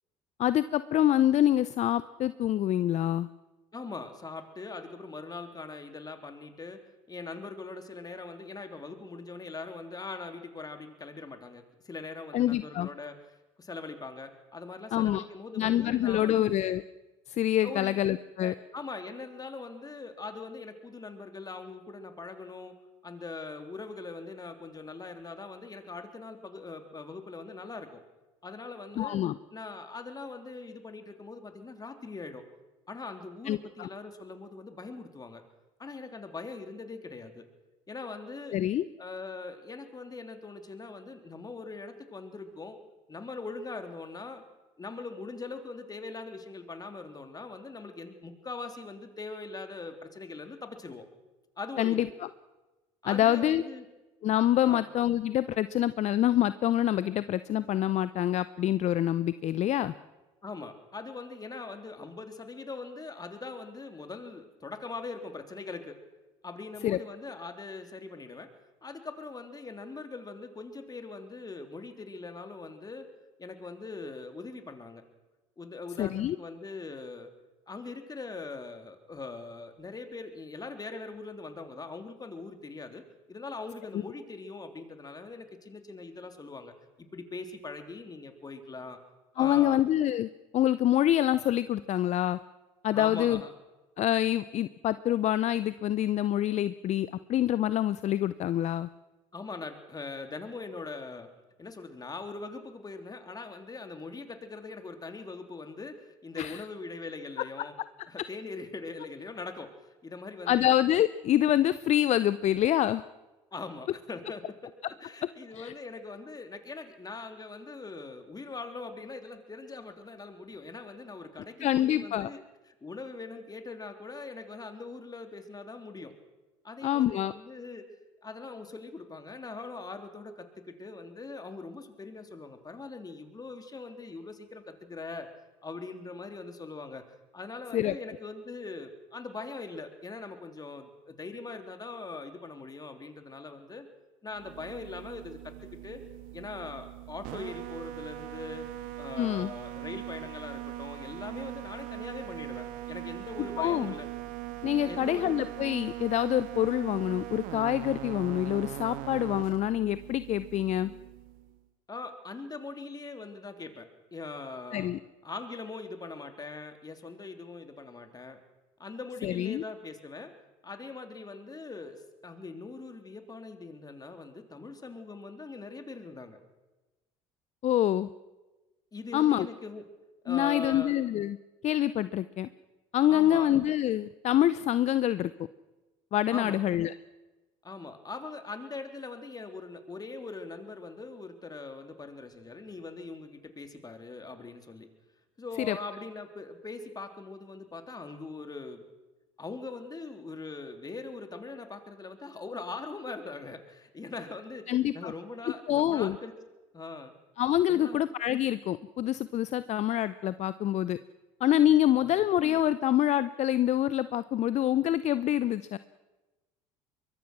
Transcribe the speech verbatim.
அதுக்கப்புறம் வந்து நீங்க சாப்ட்டு தூங்குவீங்களா? ஆமா. சாப்ட்டு அதுக்கப்புறம் மறுநாளுக்கான இதெல்லாம் பண்ணிட்டு, என் நண்பர்களோட சில நேரம் வந்து ஏன்னா இப்ப வகுப்பு முடிஞ்சவுனே எல்லாரும் வந்து, "ஆ நான் வீட்டுக்கு போறேன்" அப்படின்னு கெளம்பிற மாட்டாங்க. சில நேரம் வந்து கண்டிப்பா. நண்பர்களோட செலவழிப்பாங்க. அது மாரிலாம் ஆமா. செலவழிக்கும்போது வந்து நான் நண்பர்களோட வந்து ஒரு சிறிய ஒரு கலகலப்பு. ஆமா. என்ன இருந்தாலும் வந்து அது வந்து எனக்கு புது நண்பர்கள், அவங்க கூட நான் பழகணும். அந்த உறவுகள வந்து நான் கொஞ்சம் நல்லா இருந்தா தான் வந்து எனக்கு அடுத்த நாள் பகு அ ப வகுப்புல வந்து நல்லா இருக்கும். அதனால வந்து ஆமா. நான் அதெல்லாம் வந்து இது பண்ணிட்டு இருக்கும்போது பார்த்தீங்கன்னா, ராத்திரி ஆயிடும். ஆனா அந்த ஊர பத்தி கண்டிப்பா. எல்லாரும் சொல்லும்போது வந்து பயமுறுத்துவாங்க. ஆனா எனக்கு அந்த பயம் இருந்ததே கிடையாது. ஏன்னா வந்து சரி. அ எனக்கு வந்து என்ன தோணுச்சுன்னா வந்து, நம்ம ஒரு இடத்துக்கு வந்திருக்கோம். நம்ம ஒழுங்கா இருந்தோம்னா, நம்மளும் முடிஞ்ச அளவுக்கு வந்து தேவையில்லாத விஷயங்கள் பண்ணாம இருந்தோம்னா, வந்து நம்மளுக்கு என் முக்காவாசி வந்து தேவையில்லாத பிரச்சனைகள்ல இருந்து தப்பிச்சுருவோம். அது ஒரு இது. கண்டிப்பா. அதுவே அதாவது வந்து நம்ப ஆ மத்தவங்க கிட்ட பிரச்சனை பண்ணலன்னா, மத்தவங்களும் நம்ம கிட்ட பிரச்சனை பண்ண மாட்டாங்க அப்டின்ற ஒரு நம்பிக்கை இல்லையா? ஆமா. அது வந்து ஏன்னா வந்து ஐம்பது சதவீதம் வந்து அதுதான் வந்து முதல் தொடக்கமாவே இருக்கும் பிரச்சனைகளுக்கு. அப்டின்னும்போது சிறப்பு. வந்து அத சரி பண்ணிடுவேன். அதுக்கப்புறம் வந்து என் நண்பர்கள் வந்து கொஞ்சம் பேர் வந்து மொழி தெரியலனாலும் வந்து எனக்கு வந்து உதவி பண்ணாங்க. உத சரி. உதாரணத்துக்கு வந்து அங்க இருக்கிற அ நெறைய பேர் எ எல்லாரும் வேற, வேற ஊர்லருந்து வந்தவங்க தான். அவங்களுக்கும் அந்த ஊர் தெரியாது. இருந்தாலும் அவங்களுக்கு அந்த சரி. மொழி தெரியும் அப்படின்றதுனால வந்து எனக்கு சின்ன, சின்ன இதெல்லாம் சொல்லுவாங்க. இப்படி பேசி பழகி நீங்க போய்க்கலாம். ஆ அவங்க வந்து உங்களுக்கு மொழியெல்லாம் சொல்லிக் குடுத்தாங்களா? அதாவது ஆமா. அ இவ் இ ரூ. 10னா இதுக்கு வந்து இந்த மொழியில இப்டி அப்டின்ற மாரிலாம் உங்களுக்கு சொல்லிக் குடுத்தாங்களா? ஆமா. நான் அ தினமும் என்னோட என்ன சொல்றது? நான் ஒரு வகுப்புக்கு போயிருந்தேன். ஆனா வந்து அந்த மொழிய கத்துக்கிறதுக்கு எனக்கு ஒரு தனி வகுப்பு வந்து இந்த உணவு இடைவேளைகள்லயும், தேநீர் இடைவேளைகள்லயும் நடக்கும். இத மாரி வந்து அதாவது இது வந்து ஃப்ரீ வகுப்பு இல்லையா? ஆமா. இது வந்து எனக்கு வந்து எனக்கு எனக்கு நான் அங்க வந்து உயிர் வாழணும் அப்டின்னா, இதெல்லாம் தெரிஞ்சா மட்டும் தான் என்னால முடியும். ஏன்னா வந்து நான் ஒரு கடைக்கு போய் கண்டிப்பா. வந்து உணவு வேணும்னு கேட்டேன்னா கூட, எனக்கு வந்து அந்த ஊர்ல பேசினா தான் முடியும். அதே மாதிரி ஆமா. வந்து அதெல்லாம் அவங்க சொல்லிக் குடுப்பாங்க. நானும் ஆர்வத்தோட கத்துக்கிட்டு வந்து அவங்க ரொம்ப சு பெருமையா சொல்லுவாங்க. "பரவால்ல நீ இவ்ளோ விஷயம் வந்து இவ்ளோ சீக்கிரம் கத்துக்குற" அப்டின்ற மாரி வந்து சொல்லுவாங்க. அதனால வந்து சிறப்பு. எனக்கு வந்து அந்த பயம் இல்ல. ஏன்னா நம்ம கொஞ்சம் தைரியமா இருந்தா தான் இது பண்ண முடியும் அப்டின்றதுனால வந்து, நான் அந்த பயம் இல்லாம இத கத்துக்கிட்டு ஏன்னா ஆட்டோ ஏறி போறதுலருந்து, ஆ ம். ரயில் பயணங்களா இருக்கட்டும், எல்லாமே வந்து நானே தனியாவே பண்ணிடுவேன். எனக்கு எந்த ஒரு இப்போ பயமும் இல்ல. நீங்க எந்த ஒரு கடைகள்ல போய் ஏதாவது ஒரு பொருள் வாங்கணும், ஒரு காய்கறி வாங்கணும், இல்ல ஒரு சாப்பாடு வாங்கணும்னா நீங்க எப்படி கேட்பீங்க? ஆ அந்த மொழியிலேயே வந்து தான் கேட்பேன். யா சரி, ஆங்கிலமும் இது பண்ண மாட்டேன். என் சொந்த இதுவும் இது பண்ண மாட்டேன். அந்த சரி. மொழியிலே தான் பேசுவேன். அதே மாதிரி வந்து ஸ் அங்க இன்னொரு ஒரு வியப்பான இது என்னன்னா வந்து, தமிழ் சமூகம் வந்து அங்க நெறைய பேர் இருந்தாங்க. ஓ! இது வந்து ஆமா. எனக்கு ஆ நான் இது வந்து கேள்விப்பட்டிருக்கேன். அங்கங்க ஆமா, வந்து தமிழ் சங்கங்கள் இருக்கும். ஆமா. வடநாடுகள்ல. ஆமா. அவங்க அந்த இடத்துல வந்து என் ஒரு ந ஒரே ஒரு நண்பர் வந்து ஒருத்தர வந்து பரிந்துரை செஞ்சாரு. "நீ வந்து இவங்க கிட்ட பேசி பாரு" அப்படின்னு சொல்லி. ஸோ சிறப்பு. அப்படி நான் பே பேசி பார்க்கும்போது வந்து பார்த்தா, அங்க ஒரு அவங்க வந்து ஒரு வேற ஒரு தமிழன பார்க்கறதுல வந்து ஒரு ஆர்வமா இருந்தாங்க. ஏன்னா வந்து கண்டிப்பா. நாங்க ரொம்ப நாள் இப்போ ரொம்ப நாள் கழிச்சு ஆ அவங்களுக்கு ஏன்னா கூட பழகியிருக்கும். புதுசு புதுசா தமிழ் ஆட்கள பார்க்கும்போது. ஆனா நீங்க முதல் ஆமா. முறையா ஒரு தமிழ் ஆட்கள இந்த ஊர்ல பார்க்கும்போது உங்களுக்கு எப்படி இருந்துச்சு?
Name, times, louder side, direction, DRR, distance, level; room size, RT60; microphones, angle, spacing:
voice 1, 0.4-3.3 12.3-12.9 14.9-15.2 15.6-16.8 17.3-18.5 29.0-29.4 33.5-33.9 38.5-38.9 51.8-52.1 53.0-53.6 54.2-59.9 66.8-67.0 76.0-76.4 83.9-84.0 89.4-92.4 92.8-93.4 94.0-98.9 106.4-106.6 110.5-113.0 115.6-115.7 121.6-122.3 126.8-127.3 137.7-137.9 149.2-149.5 153.6-153.9 154.6-160.9 164.7-165.0 169.2-169.6 177.6-178.1 179.1-179.5 180.3-181.4 181.6-182.5 182.9-185.3 186.1-186.9 195.6-195.8 204.7-205.1 205.7-206.2 207.4-211.0 211.4-215.8, left 12 dB, 50° left, 16 dB, 0.7 m, -26 dB
voice 2, 3.7-6.8 7.1-13.1 13.6-16.5 17.6-18.0 18.4-22.7 23.0-28.0 28.4-29.2 29.5-32.4 32.9-35.4 35.8-37.5 37.9-38.6 39.0-42.8 43.1-44.4 44.8-51.0 51.6-52.1 53.0-53.9 54.6-54.8 60.4-66.0 66.4-68.5 68.8-73.1 73.4-75.0 75.6-77.3 77.7-86.7 87.0-89.0 89.4-89.8 92.9-93.5 99.3-101.3 101.6-107.7 108.1-110.7 113.5-122.4 122.7-126.1 126.6-127.8 128.2-135.3 135.6-137.0 137.3-143.9 144.2-145.5 145.8-146.0 146.3-148.7 149.0-154.1 154.8-155.3 161.9-164.9 165.2-168.4 168.8-170.3 170.6-176.4 178.9-179.8 180.2-180.9 183.1-183.5 186.3-186.6 187.6-194.9 195.4-198.8 199.4-206.4 206.7-207.1 207.7-208.0 212.0-212.2, left 3 dB, 25° left, 7 dB, 3.5 m, -41 dB
sound 1, 144.3-161.5, right 14 dB, 65° right, 1.7 m, -41 dB
23.5 x 22.5 x 6.2 m, 1.1 s
hypercardioid pair, 65°, 15 cm